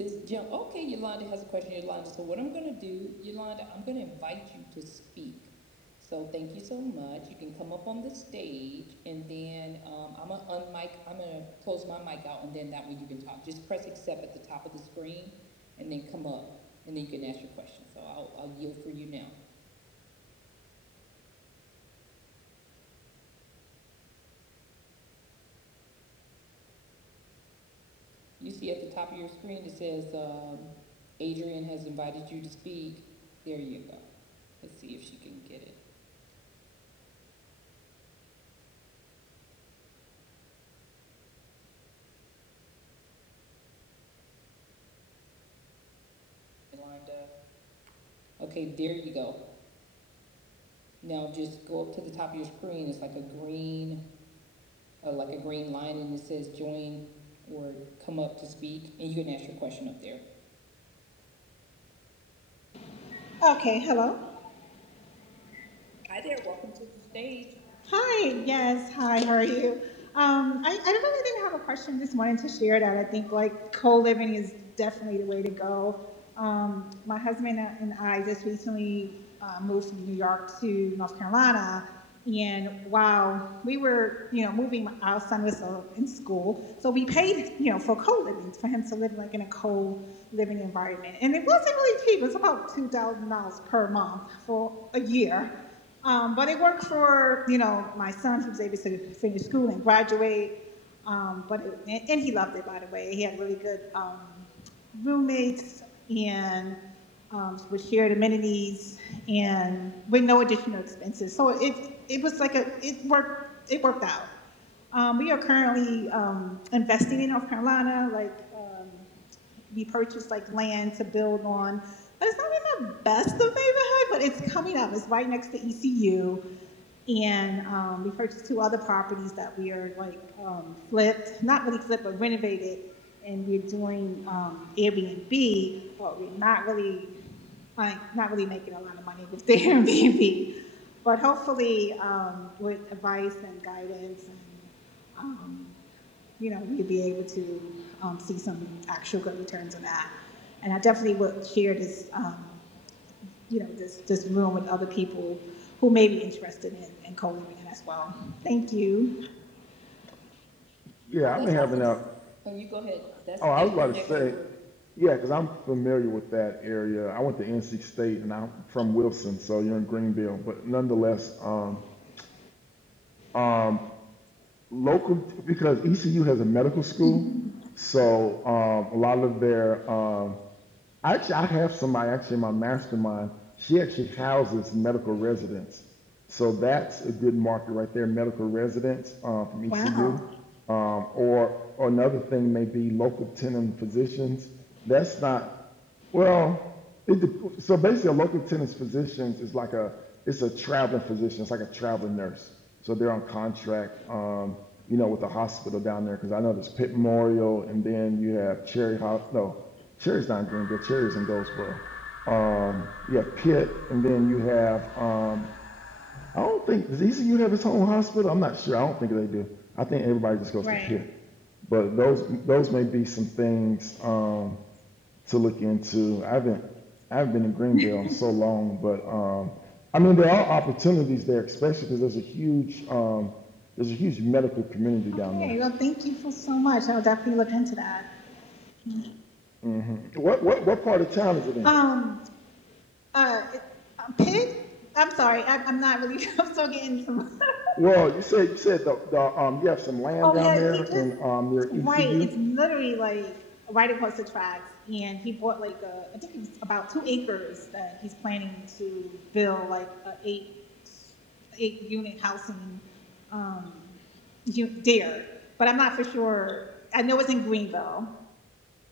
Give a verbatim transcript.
Okay, Yolanda has a question. Yolanda, so what I'm going to do, Yolanda, I'm going to invite you to speak. So thank you so much. You can come up on the stage, and then um, I'm going to unmic. I'm going to close my mic out, and then that way you can talk. Just press accept at the top of the screen, and then come up, and then you can ask your question. So I'll, I'll yield for you now. You see at the top of your screen, it says, um, Adrian has invited you to speak. There you go. Let's see if she can get it. Yolanda. Okay, there you go. Now just go up to the top of your screen. It's like a green, uh, like a green line, and it says join or come up to speak, and you can ask your question up there. Okay, hello. Hi there, welcome to the stage. Hi, yes, hi, how are you? Um, I, I really didn't have a question, just wanted to share that I think like co-living is definitely the way to go. Um, my husband and I just recently uh, moved from New York to North Carolina. And while we were, you know, moving, our son was uh, in school, so we paid, you know, for co-living, for him to live like in a co-living environment. And it wasn't really cheap. It was about two thousand dollars per month for a year. Um, but it worked for, you know, my son. He was able to finish school and graduate. Um, but it, and, and he loved it, by the way. He had really good um, roommates and um, with shared amenities and with no additional expenses. So it it was like a it worked it worked out. Um, we are currently um, investing in North Carolina. Like um, we purchased like land to build on. But it's not in the best of neighborhood, but it's coming up. It's right next to E C U, and um, we purchased two other properties that we are like um, flipped, not really flipped, but renovated, and we're doing um, Airbnb, but we're not really like not really making a lot of money with the Airbnb. But hopefully, um, with advice and guidance, and um, you know, we'll be able to um, see some actual good returns on that. And I definitely would share this, um, you know, this this room with other people who may be interested in, in co-living as well. Thank you. Yeah, I've been having a. Oh, you go ahead. That's oh, I was about to say, yeah, because I'm familiar with that area. I went to N C State, and I'm from Wilson, so you're in Greenville. But nonetheless, um, um, local, because E C U has a medical school, so um, a lot of their, um, actually, I have somebody actually in my mastermind. She actually houses medical residents, so that's a good market right there. Medical residents uh, from E C U, wow. um, or, or another thing may be local tenant physicians. That's not, well, it, so basically a local tenants physicians is like a, it's a traveling physician, it's like a traveling nurse. So they're on contract, um, you know, with the hospital down there, because I know there's Pitt Memorial, and then you have Cherry, no, Cherry's not in Greenville, Cherry's in Goldsboro. Um, you have Pitt, and then you have, um, I don't think, does E C U have its own hospital? I'm not sure, I don't think they do. I think everybody just goes right to Pitt. But those those may be some things um, to look into. I haven't I haven't been in Greenville so long, but um, I mean there are opportunities there, especially because there's a huge um, there's a huge medical community down okay, there. Well, thank you for so much. I'll definitely look into that. Mm-hmm. What what what part of town is it in? Um, uh, Pitt. I'm sorry, I, I'm not really. I'm still getting some. Well, you said you said the, the um you have some land oh, down yeah, there just, in um near E C U. Right, it's literally like right across the tracks, and he bought like a, I think it was about two acres that he's planning to build like a eight eight unit housing um there, but I'm not for sure. I know it's in Greenville.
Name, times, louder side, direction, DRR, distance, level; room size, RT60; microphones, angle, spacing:
voice 1, 0.0-5.3 6.0-14.2 14.5-15.3 15.8-16.4 16.8-19.3 28.4-30.7 31.2-32.9 33.4-34.0 34.6-35.7 46.7-47.3 48.4-49.4 51.0-54.0 55.0-57.1 57.5-60.2 66.1-67.5 161.2-161.9 162.4-164.5, right 1 dB, 40° right, 7 dB, 3.1 m, -38 dB
voice 2, 62.7-64.2 64.4-64.5 65.5-65.7 67.8-74.5 74.8-75.9 76.4-79.1 79.4-81.8 82.3-86.5 86.8-89.9 90.3-95.5 96.0-100.5 101.0-104.5 104.9-105.5 106.1-106.7 107.3-111.8 112.1-113.2 113.7-114.3 114.9-119.0 119.7-121.8 122.2-126.4 127.1-132.8 133.2-137.5 137.8-144.6 145.1-145.7 146.4-152.6 153.2-159.3 159.8-160.2 177.0-177.5 189.7-190.2 196.0-196.1 216.1-216.3 220.6-220.9 227.7-228.2 235.3-239.1 241.6-242.2 243.1-243.6 244.0-244.5 244.9-247.8 250.2-251.0 251.7-253.3 253.7-254.6 254.9-256.1 256.3-260.4 260.9-261.0 261.5-262.8 263.3-263.8 264.5-265.2 265.6-266.6 266.9-268.1, left 2 dB, 35° left, 11 dB, 1.6 m, -27 dB
voice 3, 161.1-162.0 163.4-164.3 165.0-171.8 172.2-172.3 173.3-173.9 174.7-177.2 177.8-180.4 181.0-183.3 183.6-185.8 186.3-190.2 190.7-194.5 194.9-195.5 196.1-196.6 197.1-200.0 200.3-202.5 202.8-204.6 204.9-209.6 210.0-211.8 212.3-215.5 216.3-219.5 219.7-221.0 221.7-224.6 225.3-226.7 227.1-233.3 233.8-235.6 239.6-241.7 247.8-252.3, left 1 dB, 10° left, 9 dB, 1.0 m, -25 dB
sound 1, 210.5-216.5, left 4 dB, 70° left, 2.2 m, -41 dB
29.0 x 20.5 x 7.7 m, 0.98 s
head